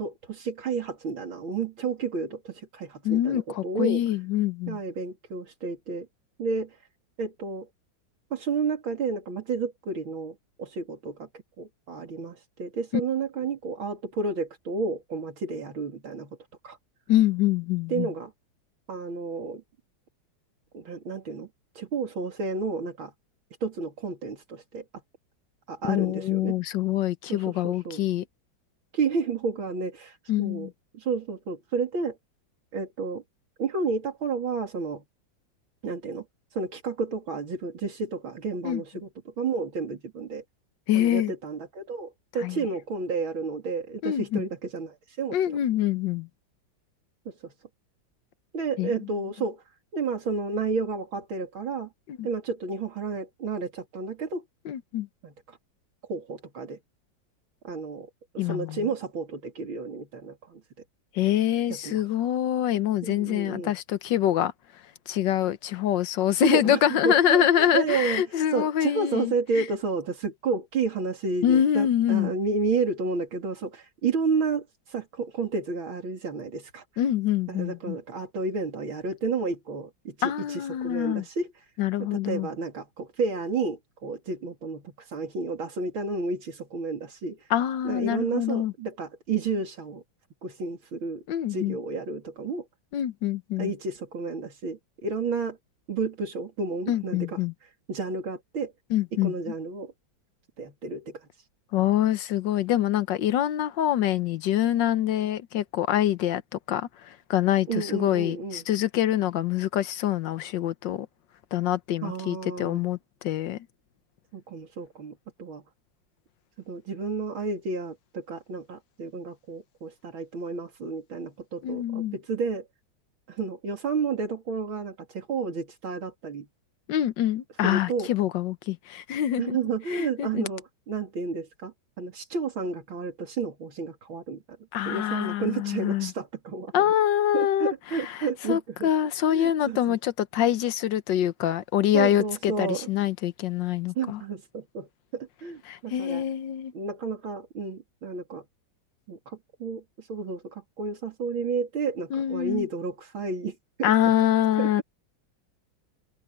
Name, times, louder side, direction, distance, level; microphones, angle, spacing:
voice 1, 0.0-4.0 4.7-6.1 6.4-6.8 7.2-7.7 8.3-11.3 11.6-16.4 16.6-16.8 17.9-18.3 18.9-19.6 20.7-21.5 21.8-23.1 23.6-24.8 25.7-26.6 27.3-28.0 28.9-32.2 32.7-33.2 33.6-35.0 35.8-36.3 36.5-39.1 39.4-40.4 40.9-45.6 47.3-47.5 48.5-49.6 49.9-51.9 52.2-54.4 55.2-55.6 56.1-56.8 57.6-58.1 58.3-60.6 61.7-62.0 63.0-63.7 66.4-76.8 77.5-81.6 82.0-87.5 87.8-90.0 90.4-91.2 91.5-92.7 93.6-95.6 95.9-98.7 99.2-99.9 100.6-101.3 107.7-108.6 112.0-112.8 114.3-115.6 116.7-122.7 123.3-126.5 127.6-128.1 129.4-134.4 134.9-136.9 137.3-138.9 139.3-140.0 141.9-142.9 144.0-144.9 145.1-146.2 146.7-148.4 149.1-153.9 154.6-154.8, right 4 dB, 90° right, 3.7 m, -31 dB
voice 2, 3.0-4.8 17.1-18.1 25.8-28.2 30.3-30.7 38.6-38.8 40.9-41.3 42.4-42.6 44.0-44.4 45.3-46.3 48.8-48.9 52.1-52.3 54.7-55.1 58.4-58.8 61.1-64.5 65.1-69.6 71.4-72.3 77.0-78.0 80.2-81.2 81.8-82.5 87.5-88.7 91.3-91.8 92.9-93.7 96.9-97.5 98.9-99.3 101.7-106.4 106.7-111.1 111.5-113.6 121.6-122.2 126.9-129.6 129.9-130.4 134.7-136.1 136.7-144.2 145.7-146.7 152.1-152.7 153.8-154.8, left 11 dB, 70° left, 1.5 m, -25 dB
omnidirectional pair, 2.2 m